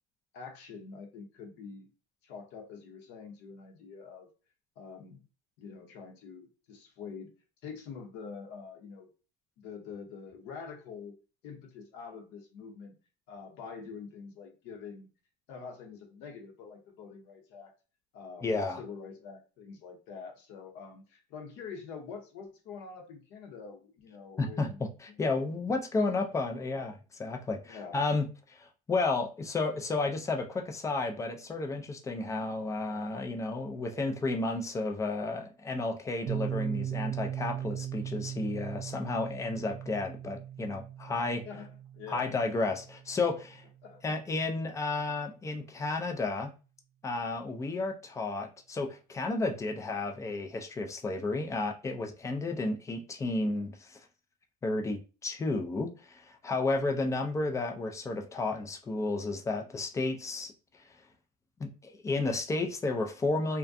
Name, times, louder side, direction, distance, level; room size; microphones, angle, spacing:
voice 1, 0.3-1.9 2.2-4.3 4.8-5.2 5.6-7.3 7.6-9.1 9.6-11.1 11.4-12.9 13.3-15.1 15.5-17.7 18.1-24.8 25.1-25.3 26.5-26.9 27.6-28.0 41.4-42.3 43.8-44.2, left 5 dB, 60° left, 0.8 m, -46 dB
voice 2, 18.4-18.8 24.4-41.5 42.1-43.6 44.0-46.5 47.0-54.0 54.6-60.8 61.6-63.6, left 3 dB, 15° left, 0.3 m, -32 dB
Piano, 36.3-43.7, right 10 dB, 50° right, 0.5 m, -38 dB
2.4 x 2.2 x 2.5 m
supercardioid pair, 115°, 21 cm